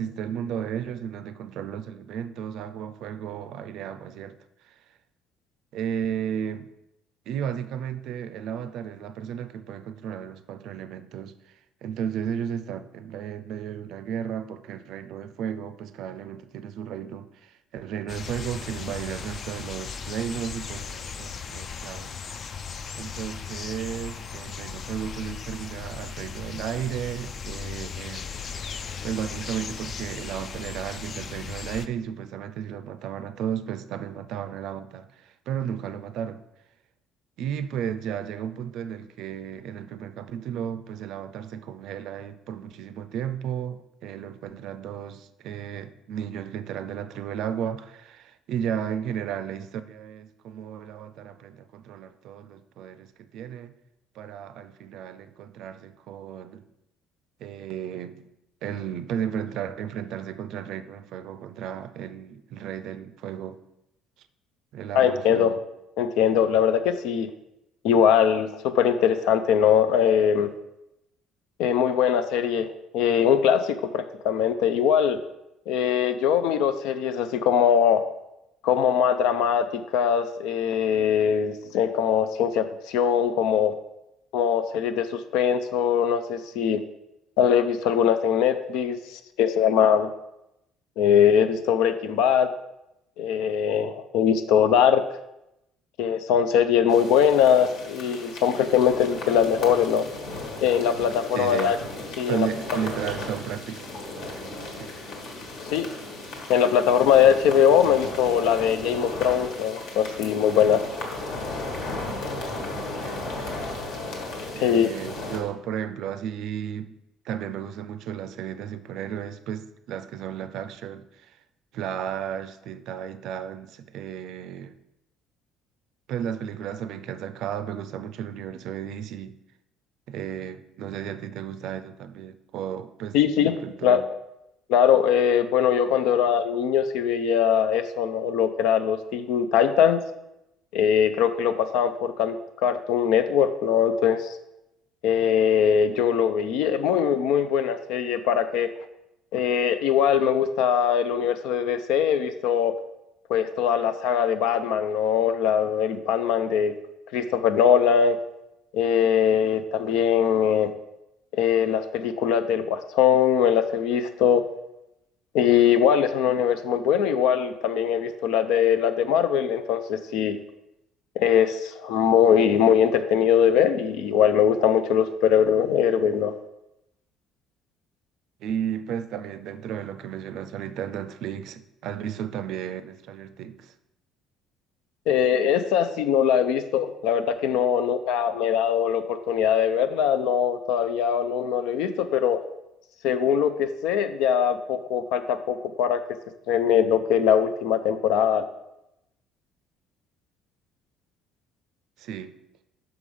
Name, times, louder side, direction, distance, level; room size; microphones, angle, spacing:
voice 1, 0.0-4.4 4.7-4.8 5.7-6.7 7.3-11.4 11.8-22.2 22.9-28.3 29.0-36.4 37.4-53.7 54.2-56.6 57.4-58.3 58.6-63.6 64.7-65.6 101.3-101.8 102.3-105.0 113.0-113.8 114.5-117.0 117.2-121.3 121.7-124.8 126.1-129.4 130.1-133.2 133.4-134.1 178.4-183.7 202.0-202.4, right 9 dB, 60° right, 0.4 m, -34 dB
sound 1, 18.1-31.9, left 6 dB, 35° left, 0.3 m, -37 dB
voice 2, 64.9-65.5 66.0-67.3 67.8-70.5 71.6-75.2 75.7-78.0 78.6-83.7 84.3-86.8 87.4-90.1 91.0-92.5 93.2-95.0 96.0-100.0 100.6-101.8 102.2-102.5 105.7-105.9 106.5-110.8 114.6-114.9 133.1-133.5 133.8-134.0 134.7-140.0 140.7-144.4 145.0-148.7 149.3-152.7 153.3-156.8 157.1-158.2 158.7-160.7 161.3-164.4 165.3-170.4 171.2-176.3 185.1-192.4 193.0-196.0 196.5-198.4, left 8 dB, 90° left, 0.5 m, -21 dB
sound 2, 96.9-115.4, left 2 dB, 65° left, 1.5 m, -35 dB
6.0 x 4.9 x 5.4 m
cardioid pair, 165°, 0 cm